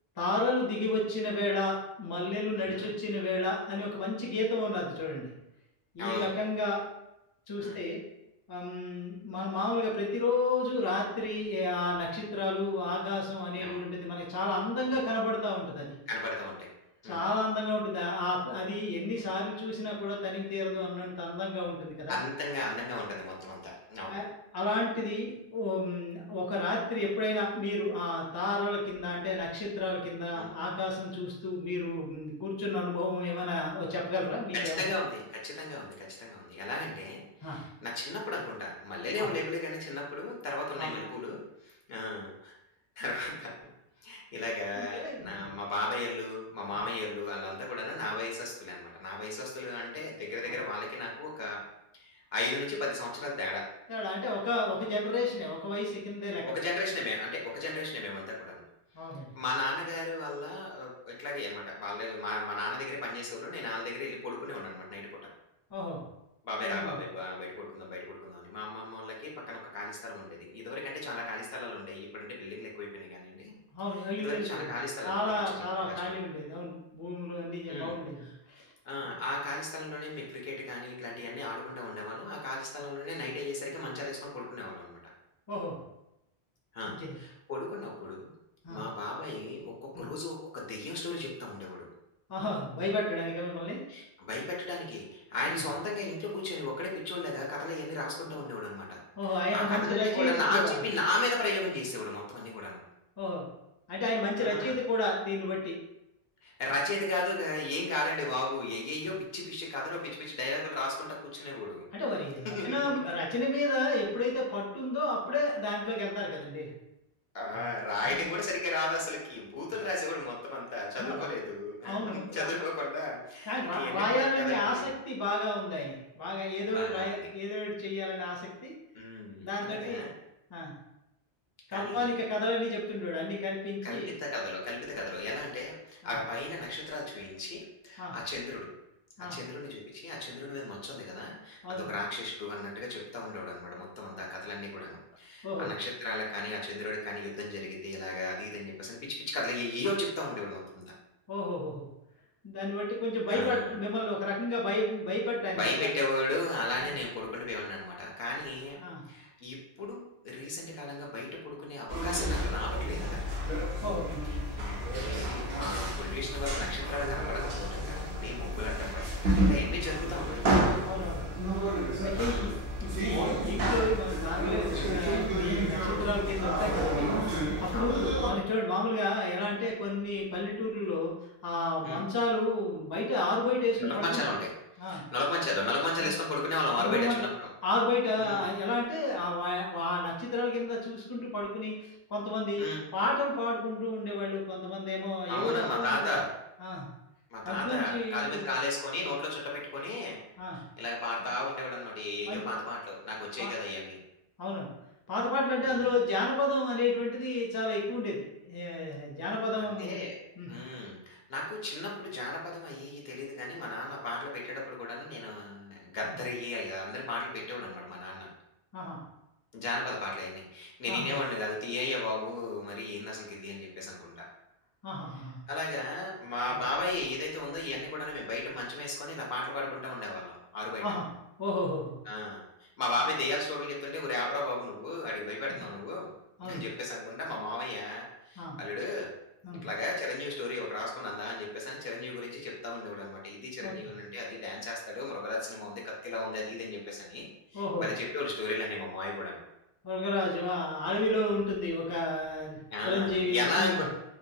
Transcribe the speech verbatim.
తారలు దిగి వచ్చిన వేళ మల్లెలు నడిచొచ్చిన వేళ అని ఒక మంచి గీతం ఉన్నది చూడండి. ఈ రకంగా చూస్తే మన మామూలుగా ప్రతిరోజు రాత్రి ఆ నక్షత్రాలు ఆకాశం అనేటువంటిది మనకి చాలా అందంగా కనబడతా ఉంటుంది. అది కనబడతా ఉంటాయి, చాలా అందంగా ఉంటుంది. అది ఎన్నిసార్లు చూసినా కూడా తనివి తీరదు అన్నంత అందంగా ఉంటుంది కదా, అందంగా అందంగా ఉంటుంది మొత్తం అంతా. అలాంటిది ఒక రాత్రి ఎప్పుడైనా మీరు ఆ తారల కింద అంటే నక్షత్రాల కింద ఆకాశం చూస్తూ మీరు కూర్చున్న అనుభవం ఏమైనా చెప్పగలరా? ఖచ్చితంగా ఉంది, ఖచ్చితంగా ఉంది, ఖచ్చితంగా ఉంది. ఎలాగంటే నా చిన్నప్పుడు అనుకుంటా, మళ్ళీ ఉండేవి కానీ చిన్నప్పుడు, తర్వాత ఉన్నాయి మెరుపులు. తర్వాత ఇలాగా నా మా బాబాయ్యలు మా మామయ్యలు వాళ్ళంతా కూడా నా వయసస్తులే అనమాట. నా వయసస్తులు అంటే దగ్గర దగ్గర వాళ్ళకి నాకు ఒక ఐదు నుంచి పది సంవత్సరాల తేడా. అంటే ఒక ఒక జనరేషన్ ఒక వయసు ఒక జనరేషన్ మేము అంటే ఒక జనరేషన్ మేమంతా కూడా. మా నాన్నగారు వల్ల ఇట్లాగే అనమాట. వాళ్ళే మా మా నాన్న దగ్గర పనిచేసేవాళ్ళు, నేను వాళ్ళ దగ్గర వెళ్ళి పడుకునే ఉన్నాను అనమాట నైట్ పూట. బాబాయ్ రా బాబాయ్ బయట పడుకుందాం బయట పడుకుందాం అని. మా అమ్మమ్మ వాళ్ళకి పక్కన ఒక ఖాళీ స్థలం ఉండేది. ఇదివరకు అంటే చాలా ఖాళీ స్థలాలు ఉండేవి, ఇప్పుడంటే బిల్డింగ్లు ఎక్కువైపోయినాయి కానివ్వండి. చాలా ఖాళీ స్థలాలు, ఆ ఖాళీ స్థలంలోనే మేము క్రికెట్ కానీ ఇట్లాంటివన్నీ ఆడుకుంటూ ఉండేవాళ్ళం. ఆ ఖాళీ స్థలంలోనే నైట్ అయ్యేసరికి మంచాలు వేసుకొని పడుకునేవాళ్ళం అనమాట. పడుకున్నప్పుడు మా బాబాయ్ ఒక్కొక్క రోజు ఒక్కొక్క దెయ్యం స్టోరీ చెప్తా ఉండేవాడు. భయపెట్టడానికి భయపెట్టడానికి ఆయన సొంతంగా ఇంట్లో కూర్చొని ఒక్కడే కూర్చోలేదా కథలు ఇవన్నీ రాసుకుంటూ ఉండేవాడు అనమాట. చెప్పి నా మీద ప్రయోగం చేసేవాడు మొత్తం అన్ని కూడా. అంటే ఆయన మంచి రచయిత కూడా. దీన్ని బట్టి రచయిత కాదు ఏం కాదండి బాబు, ఏయో పిచ్చి పిచ్చి కథలో పిచ్చి పిచ్చి డైలాగులు రాసుకుంటా కూర్చునేవాడు. అంటే మరి రచన మీద ఎప్పుడైతే పట్టుందో అప్పుడే దాంట్లోకి వెళ్తారు కదండి. రాయడం కూడా సరిగ్గా రాదు, అసలుకి బూతులు రాసేవాడు మొత్తం అంతా. చదువుకోలేదు, చదువుకోకుండా రాయాలని ఆసక్తి బాగా ఉంది ఆయన. బాగా ఏదో ఏదో చెయ్యాలని ఆసక్తి. దాంతో కాల్పనిక కథలన్నీ చెప్తుంటాడు, అన్ని కల్పించి. కల్పిత కథలు కల్పిత కథలు ఎలా అంటే ఆ పైన నక్షత్రాలు చూపించి ఆ చంద్రుడు ఆ చంద్రుడిని చూపించి ఆ చంద్రుడి మీద మచ్చ ఉంది కదా అదొక రాక్షసుడు అన్నట్టుగా చెప్తా ఉండేవాడు అనమాట మొత్తం అంతా కథలన్నీ కూడా. ఆ నక్షత్రాలకు కానీ ఆ చంద్రుడికి కానీ యుద్ధం జరిగింది ఇలాగా అది ఇది అని చెప్పేసి పిచ్చి పిచ్చి కథలు ఏయో చెప్తా ఉండేవాడు మొత్తం అంతా. ఓహో, దాన్ని బట్టి కొంచెం భయపడ మిమ్మల్ని ఒక రకంగా భయ భయపడ్డా భయపెట్టేవాడు. అలానే నేను పడుకుంటూ పోయేవాడిని అనమాట. కానీ ఇప్పుడు రీసెంట్ కాలంగా బయట పడుకునే అవకాశం నాకు రావట్లేదు. పొల్యూషన్ వల్ల నక్షత్రాలు కనపడకపోవచ్చు, నేను ముగ్గులు అంటాను ఎన్ని జరుగుతూ ఉంటాయి. చూడండి మామూలుగా ఎలా అంటే కొన్ని పల్లెటూర్లలో ఆ మంచాలు బయట ఆరు బయట వేసుకుంటారు. మంచాలు ఉంటాయి, నలమంచాలు నలమంచాలు వేసుకొని పడుకునే వాళ్ళం ఆరు బయట. ఆరు బయట ఎలా అంటే ఆ నక్షత్రాల కింద చూసుకుంటూ పడుకుని కొంతమంది పాటలు పాడుకుంటూ ఉండేవాళ్ళు, కొంతమంది ఏమో కాలేసుకొని నోట్లో చుట్ట పెట్టుకొని ఇలా పాడుతా ఉండేవాడు అనమాట. ఏ పాత పాటలు నాకు వచ్చాయి కదా ఇవన్నీ. అవును, పాత పాటలు అంటే అందులో జానపదం అనేటువంటిది చాలా ఎక్కువ ఉండేది. జానపదం అంటే నాకు చిన్నప్పుడు జానపదం అయ్యి తెలియదు కానీ మా నాన్న పాటలు పెట్టేటప్పుడు కూడా నేను గద్దరయ్యి అయ్యా అందరి పాటలు పెట్టేవాడు అనమాట మా నాన్న. జానపద పాటలు అయ్యి నేను వినేవాడిని కాదు, తీయ్య బాబు మరి ఏంది అసలు ఇది అని చెప్పేసి అనుకుంటా. అలాగా మా బాబాయ్ ఏదైతే ఉందో ఇవన్నీ కూడా మేము బయట మంచం వేసుకొని ఇలా పాటలు పాడుకుంటూ ఉండేవాళ్ళం ఆరు బయట. మా బాబాయ్ దెయ్యాల స్టోరీలు చెప్తుంటే ఊరే ఆపరా బాబు నువ్వు అడిగి భయపెడుతున్నావు నువ్వు అని చెప్పేసి అనుకుంటా. మా మామయ్య అల్లుడు ఇట్లాగా చిరంజీవి స్టోరీ ఒకటి రాసుకున్నా అని చెప్పేసి అని చిరంజీవి గురించి చెప్తా ఉండేవాడు అనమాట. ఇది చిరంజీవి నుండి అది డాన్స్ చేస్తాడు, మృగరాజ్ సినిమా ఉంది, కత్తిలా ఉంది, అది ఇది అని చెప్పేసి అని మరి చెప్పేవాడు స్టోరీలు అని మా మామయ్య కూడా. మృగరాజు అడవిలో ఉంటుంది ఒక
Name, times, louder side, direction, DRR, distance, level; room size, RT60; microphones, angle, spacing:
voice 1, 0.2-5.3 5.9-6.8 7.5-8.0 8.5-16.0 17.0-22.1 24.1-24.3 24.5-34.8 37.4-37.6 39.2-39.3 40.8-41.0 44.7-45.5 50.4-50.5 53.9-56.4 58.9-59.3 65.7-66.0 66.6-67.0 73.7-74.7 75.0-78.6 85.5-85.8 86.9-87.1 88.6-88.8 89.9-90.1 92.3-93.8 95.5-95.6 99.2-100.8 103.2-103.4 103.9-105.7 111.9-116.7 118.1-118.2 121.0-121.3 121.8-122.5 123.5-128.7 129.4-130.0 130.5-130.7 131.7-134.2 136.0-136.2 138.0-138.2 139.2-139.4 141.6-141.9 145.4-145.7 151.3-151.9 152.4-155.9 158.8-159.0 163.8-164.1 170.8-171.2 172.0-177.3 177.6-181.1 181.4-184.2 184.8-185.0 186.0-186.1 186.8-187.3 187.6-192.6 192.9-196.2 196.6-196.9 197.4-198.5 200.4-200.6 202.3-202.5 203.4-203.5 204.4-204.7 205.1-210.0 210.4-210.5 216.0-216.2 218.7-219.0 220.9-221.1 224.8-225.4 226.5-226.6 230.8-231.0 231.4-231.9 235.5-235.6 236.4-236.6 238.4-238.6 239.4-239.6 243.6-243.7 247.5-247.8 249.8-252.6 252.8-253.9, left 2 dB, 30° left, -2 dB, 0.5 m, -32 dB
voice 2, 2.6-2.9 6.0-6.3 7.6-7.8 13.6-13.8 14.8-15.0 16.1-16.7 17.0-17.3 22.1-24.2 30.3-30.5 34.5-42.6 43.0-43.5 44.0-51.6 51.9-53.7 56.4-58.6 59.3-65.1 66.4-73.6 74.2-76.1 77.7-78.3 78.8-85.0 86.7-88.3 88.7-91.9 93.9-99.0 99.3-102.8 104.4-104.7 106.4-111.8 112.4-113.0 117.3-124.8 126.7-127.3 128.9-130.1 131.7-132.1 133.8-138.7 139.3-150.9 153.3-153.7 155.5-158.8 159.1-163.3 164.5-170.6 172.1-172.5 174.7-175.0 177.7-178.1 181.8-182.0 183.8-184.5 184.8-187.5 188.2-188.5 192.6-192.8 195.3-196.3 197.3-200.2 200.5-204.0 205.6-205.9 209.6-210.1 210.5-218.3 219.5-224.2 225.1-225.2 225.5-230.8 232.1-236.1 236.4-239.1 239.6-249.4 252.7-253.9, left 2 dB, 75° left, -2 dB, 0.9 m, -35 dB
sound 1, 161.9-178.3, right 1 dB, 65° right, 0.9 m, -31 dB
3.0 x 2.2 x 2.6 m, 0.87 s
omnidirectional pair, 1.0 m